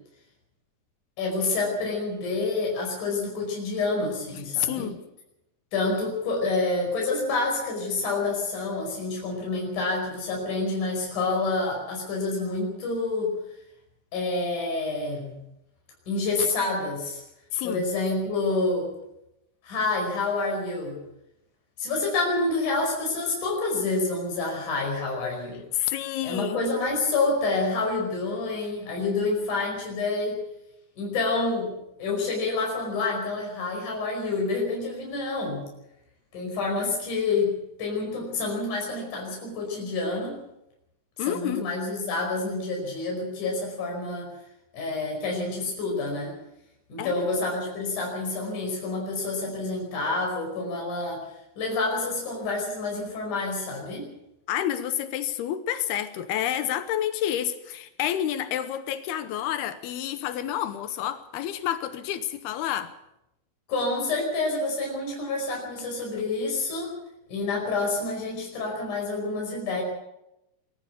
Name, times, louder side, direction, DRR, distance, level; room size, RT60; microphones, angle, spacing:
voice 1, 1.2-4.9 5.7-13.3 14.1-15.4 16.1-17.2 17.6-18.9 19.6-21.0 21.8-25.6 26.2-30.4 31.0-31.7 32.0-35.7 36.3-37.5 37.8-40.4 41.2-44.3 44.7-46.3 46.9-51.2 51.6-54.1 63.7-66.9 67.3-69.8, left 3 dB, 50° left, -1 dB, 6.6 m, -28 dB
voice 2, 4.5-5.0 17.5-17.9 25.7-26.6 41.2-41.7 47.0-47.3 54.5-62.9, left 11 dB, 85° left, 11 dB, 3.0 m, -29 dB
22.5 x 14.0 x 8.3 m, 0.86 s
omnidirectional pair, 4.5 m